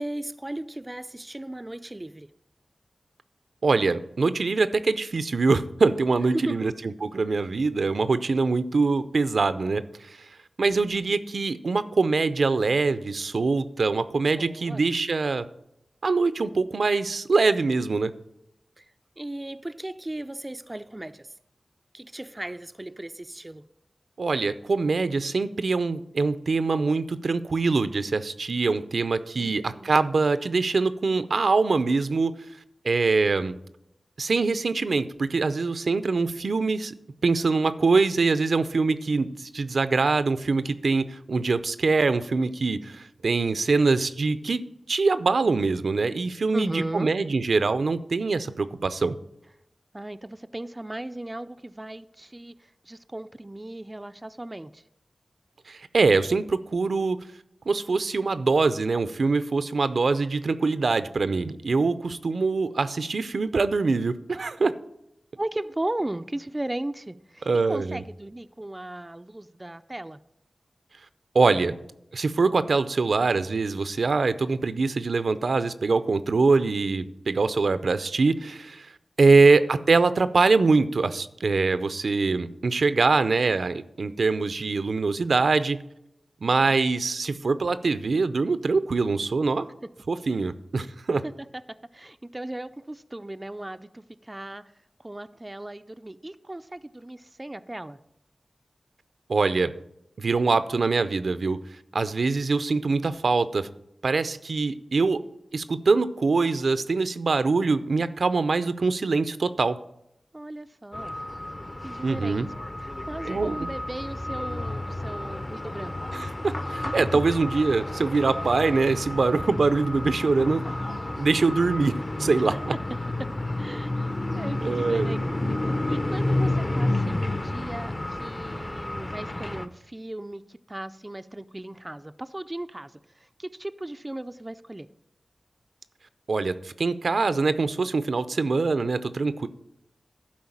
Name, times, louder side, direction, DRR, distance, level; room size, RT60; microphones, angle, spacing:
voice 1, 0.0-2.3 6.3-6.7 14.4-14.9 18.8-21.3 21.9-23.7 29.4-29.9 46.5-47.1 49.9-54.8 65.4-70.2 91.2-94.6 95.0-98.0 110.3-111.2 111.8-112.5 112.8-116.0 117.0-117.1 123.2-123.3 123.6-123.9 124.3-125.2 125.5-134.9, right 1 dB, 20° right, 11 dB, 0.4 m, -36 dB
voice 2, 3.6-6.7 7.0-9.8 10.1-10.2 10.6-15.5 16.0-18.1 24.2-32.3 32.8-33.5 34.2-36.9 37.2-44.6 44.9-49.1 55.7-57.2 57.7-64.7 67.5-68.0 71.3-71.7 72.1-78.9 79.2-85.8 86.4-89.7 90.1-91.2 99.3-99.7 100.2-101.6 101.9-103.7 104.0-105.2 105.5-109.8 112.0-112.5 113.3-113.7 116.1-120.6 121.2-121.9 122.2-122.7 124.6-125.1 136.3-139.5, right 4 dB, 75° right, 13 dB, 0.5 m, -23 dB
sound 1, 110.9-129.7, left 1 dB, 30° left, 0.6 m, -30 dB
11.5 x 4.8 x 7.2 m, 0.81 s
wide cardioid pair, 90°, 0 cm